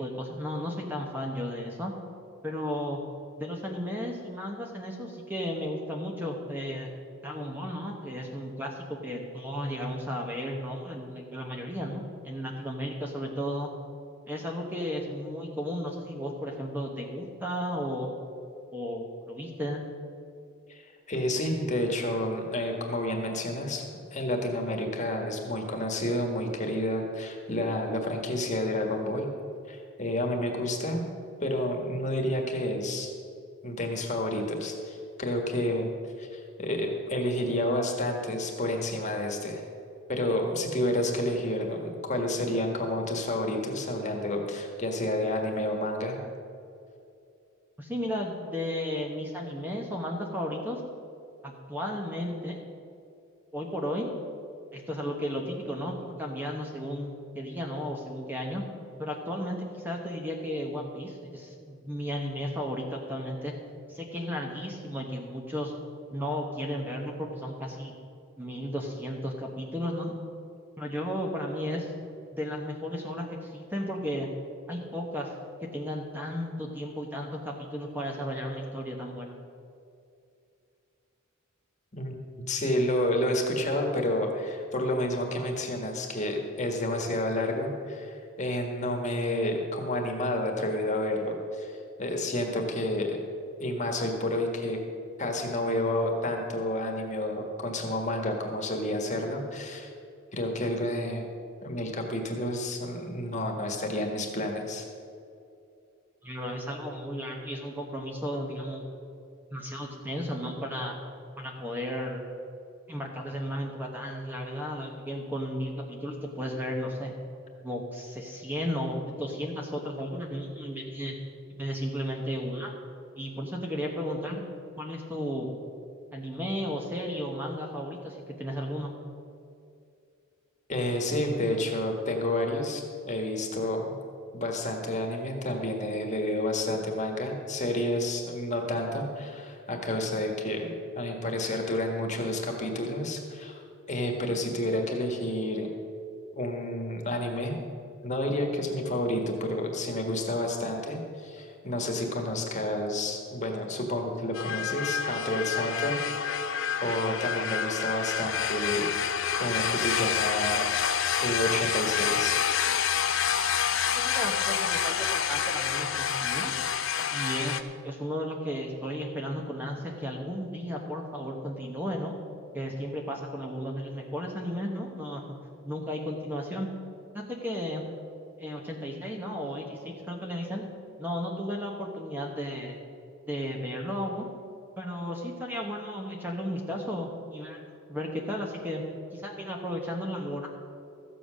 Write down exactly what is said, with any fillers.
de cosas. No, no soy tan fan yo de eso, pero de los animes y mangas en eso sí que me gusta mucho. Eh, Dragon Ball, ¿no? Que es un clásico que todos llegamos a ver, ¿no? En, en la mayoría, ¿no? En Latinoamérica sobre todo. Es algo que es muy común. No sé si vos, por ejemplo, te gusta o, o lo viste. Eh, sí, de hecho, eh, como bien mencionas, en Latinoamérica es muy conocido, muy querido la, la franquicia de Dragon Ball. Eh, a mí me gusta, pero no diría que es de mis favoritos. Creo que eh, elegiría bastantes por encima de este. Pero si tuvieras que elegir, ¿no? ¿Cuáles serían como tus favoritos, hablando ya sea de anime o manga? Pues sí, mira, de mis animes o mangas favoritos, actualmente, hoy por hoy, esto es algo que lo típico, ¿no? Cambiando según qué día, ¿no? O según qué año. Pero actualmente quizás te diría que One Piece es mi anime favorito actualmente. Sé que es larguísimo y que muchos no quieren verlo porque son casi mil doscientos capítulos, ¿no? Pero yo, para mí es de las mejores obras que existen porque hay pocas que tengan tanto tiempo y tantos capítulos para desarrollar una historia tan buena. Mm, sí, lo, lo he escuchado, pero por lo mismo que mencionas que es demasiado largo, eh, no me he como animado, atrevido a verlo. Eh, siento que, y más hoy por hoy que casi no veo tanto anime o consumo manga como solía hacerlo, creo que algo de mil capítulos mm, no, no estaría en mis planes. Pero es algo muy largo y es un compromiso, digamos, demasiado extenso, ¿no? Para, para poder embarcarse en una aventura tan larga, bien con mil capítulos te puedes ver, no sé, como cien o doscientas otras obras, ¿no? En vez de, en vez de simplemente una. Y por eso te quería preguntar, ¿cuál es tu anime o serie o manga favorito, si es que tienes alguno? Eh, sí, de hecho tengo varios. He visto bastante anime, también he leído bastante manga. Series no tanto, a causa de que a mi parecer duran mucho los capítulos. Eh, pero si tuviera que elegir un anime, no diría que es mi favorito, pero sí me gusta bastante. No sé si conozcas, bueno, supongo que lo conoces, Hunter x Hunter, o también me gusta bastante uno que se llama U ochenta y seis. Pues mira, creo que me falta por tanto también este anime. Y es, es uno de los que estoy esperando con ansias que algún día, por favor, continúe, ¿no? Que siempre pasa con algunos de los mejores animes, ¿no? No, nunca hay continuación. Fíjate que eh, ochenta y seis, ¿no? O ochenta y seis, creo que le dicen. No, no tuve la oportunidad de, de verlo, ¿no? Pero sí estaría bueno echarle un vistazo y ver, ver qué tal. Así que quizás bien aprovechando la hora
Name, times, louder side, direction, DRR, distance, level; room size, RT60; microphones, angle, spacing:
voice 1, 0.0-1.9 2.4-3.0 3.4-6.9 7.2-13.7 14.3-18.1 18.7-19.9 47.8-50.8 51.4-52.6 53.5-54.1 54.7-58.6 59.0-63.5 63.9-65.7 66.1-67.9 68.4-70.1 70.8-71.9 72.3-74.3 74.7-75.3 75.6-79.4 106.2-108.9 109.5-111.0 111.4-112.2 112.9-117.1 117.6-121.2 121.5-122.7 123.2-124.4 124.8-125.5 126.1-128.9 163.9-166.5 167.1-172.2 172.5-175.2 175.6-176.7 177.1-177.8 178.4-180.6 181.0-182.8 183.3-184.3 184.8-187.6 187.9-188.8 189.1-190.5, equal, 10° right, 0 dB, 1.1 m, -34 dB
voice 2, 21.1-23.8 24.1-29.3 29.7-31.0 31.4-33.1 33.6-35.9 36.2-39.6 40.1-46.2 81.9-82.2 82.5-93.2 93.6-94.8 95.2-99.9 100.3-101.3 101.6-104.9 130.7-134.0 134.3-143.6 143.9-145.7 146.3-147.5 148.0-156.4 156.8-160.7 161.2-162.4, left 1 dB, 35° left, 2 dB, 1.6 m, -30 dB
sound 1, 154.3-167.6, left 8 dB, 65° left, 0.6 m, -28 dB
14.0 x 7.8 x 6.4 m, 2.5 s
head